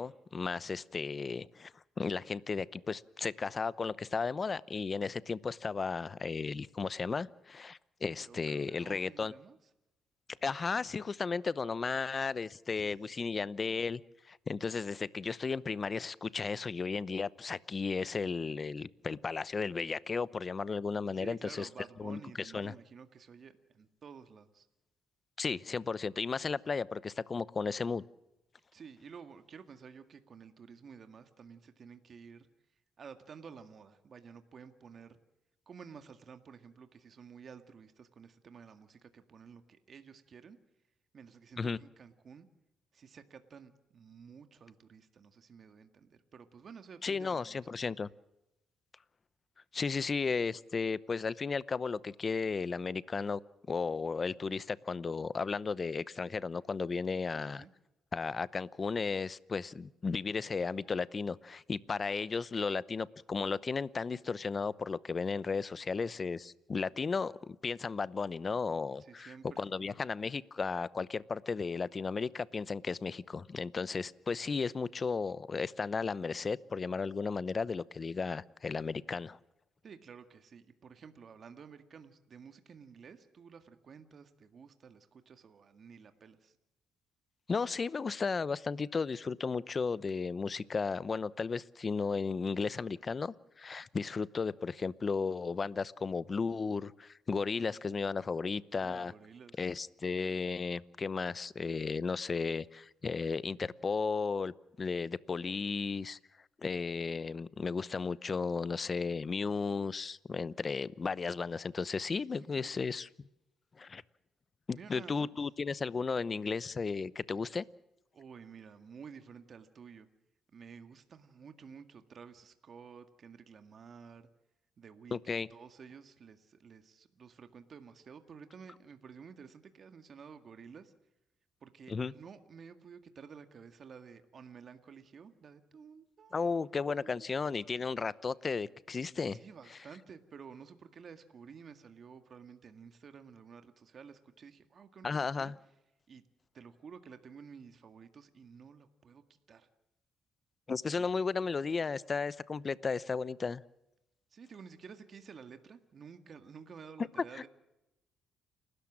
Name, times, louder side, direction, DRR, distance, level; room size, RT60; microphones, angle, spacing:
voice 1, 0.0-1.7 2.0-9.3 10.4-14.0 14.3-21.7 22.0-22.2 22.5-22.7 25.4-28.0 41.6-41.8 47.0-48.1 49.7-53.4 53.7-57.6 58.1-79.4 87.5-99.1 99.6-104.5 104.8-106.2 106.6-113.3 113.8-114.0 114.7-117.6 125.1-125.5 131.9-132.1 136.3-139.4 145.0-145.5 150.7-153.6, left 4 dB, 35° left, 19 dB, 0.8 m, -34 dB
voice 2, 8.2-9.6 12.8-13.3 21.1-24.7 28.7-32.5 33.0-35.2 35.7-40.6 41.1-42.5 42.9-47.7 57.3-57.7 69.0-69.7 79.8-86.6 98.7-99.7 112.4-112.7 114.7-115.3 118.1-120.1 120.5-124.3 124.8-130.9 131.6-136.4 136.9-137.5 139.3-145.5 146.1-146.2 146.5-149.2 149.5-149.7 150.9-151.1 154.3-157.5, right 6 dB, 50° right, 8 dB, 1.9 m, -52 dB
29.5 x 13.5 x 7.4 m, 0.91 s
cardioid pair, 90°, 0 cm